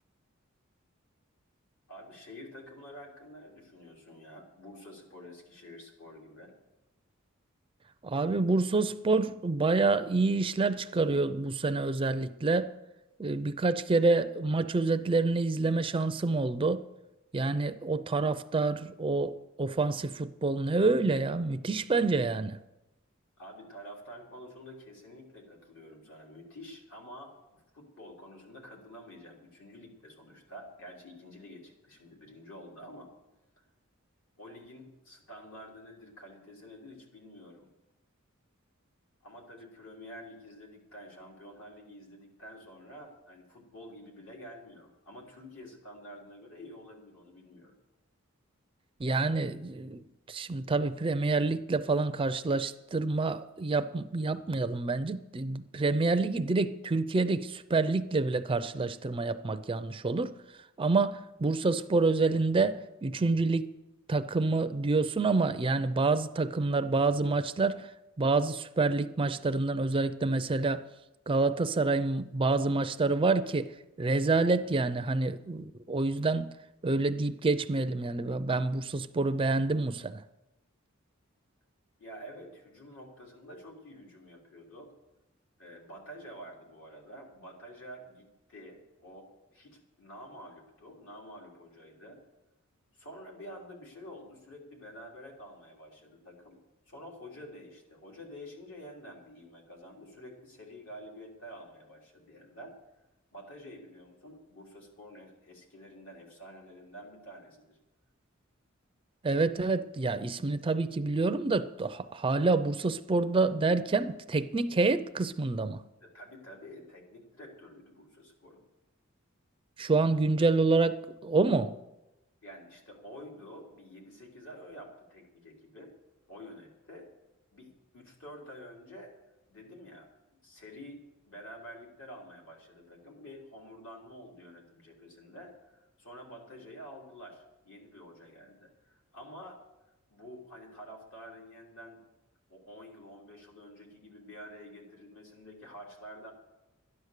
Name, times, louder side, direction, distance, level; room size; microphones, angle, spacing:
voice 1, 1.9-6.5 23.4-33.1 34.4-37.7 39.2-47.8 82.0-84.9 85.6-92.2 92.9-96.6 96.9-102.7 103.3-107.8 116.0-118.6 122.4-125.9 126.3-127.1 127.5-129.1 129.5-130.1 130.4-131.0 131.2-139.6 140.1-142.0 142.5-146.3, equal, 70° left, 3.6 m, -49 dB
voice 2, 8.0-12.7 13.2-16.8 17.3-22.6 49.0-60.3 60.8-63.7 64.1-67.9 68.2-70.9 71.3-76.5 76.8-80.2 109.2-115.8 119.8-121.7, right 3 dB, 25° right, 0.4 m, -28 dB
12.5 x 11.0 x 6.6 m
head